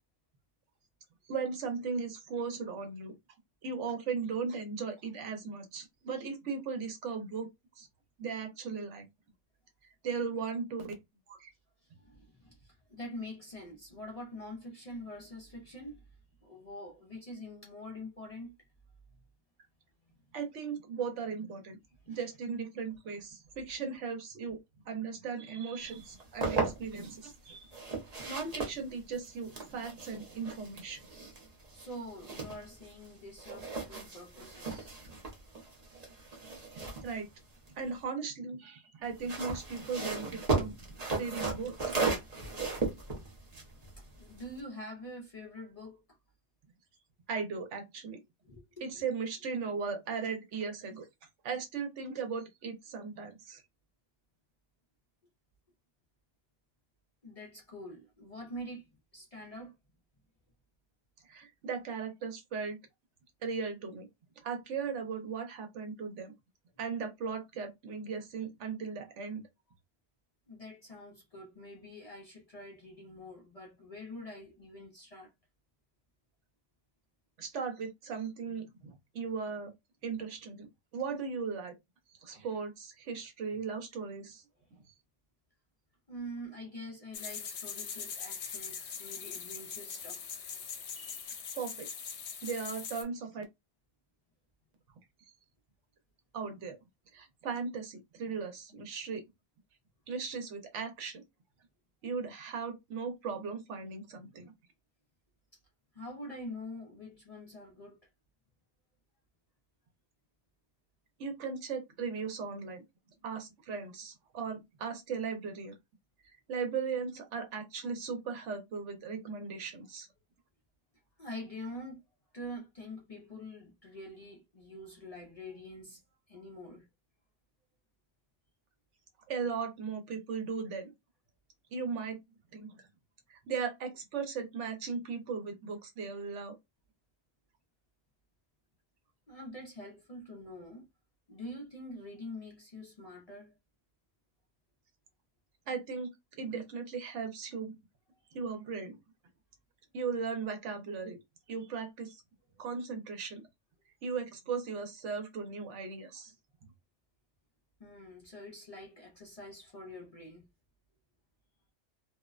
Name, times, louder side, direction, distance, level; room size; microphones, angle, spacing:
voice 1, 1.3-3.1 3.6-7.5 7.8-7.9 8.2-9.1 9.8-10.9 11.3-11.5 20.3-21.8 22.1-24.6 24.9-27.7 28.3-31.1 37.0-37.2 37.7-40.7 41.1-42.0 47.3-48.2 48.8-51.1 51.4-53.6 61.2-62.8 63.4-64.1 64.4-66.3 66.8-69.4 77.4-79.7 80.0-81.8 82.2-84.4 84.9-85.0 91.0-91.2 91.5-91.9 92.4-93.4 96.3-96.8 97.1-99.2 100.1-101.2 102.0-104.5 111.2-112.8 113.2-115.8 116.2-120.1 129.3-130.9 131.7-132.2 132.5-132.7 133.3-136.6 145.7-146.1 146.4-147.7 148.3-149.0 149.9-151.2 151.5-152.2 152.6-153.5 154.0-156.3, right 5 dB, 80° right, 1.1 m, -37 dB
voice 2, 11.8-16.0 16.4-18.7 20.1-20.2 22.0-22.2 31.7-35.0 44.0-46.0 48.4-48.6 48.9-49.0 57.2-59.7 70.5-75.3 86.1-90.7 105.9-108.0 121.2-122.0 122.3-126.9 139.3-140.9 141.3-143.6 157.8-160.5, left 1 dB, 45° left, 0.5 m, -45 dB
sound 1, 26.0-27.1 27.7-33.1 33.4-38.0 39.0-44.6, right 3 dB, 40° right, 0.8 m, -36 dB
sound 2, 87.1-93.0, left 7 dB, 75° left, 0.9 m, -41 dB
2.5 x 2.1 x 2.3 m
omnidirectional pair, 1.2 m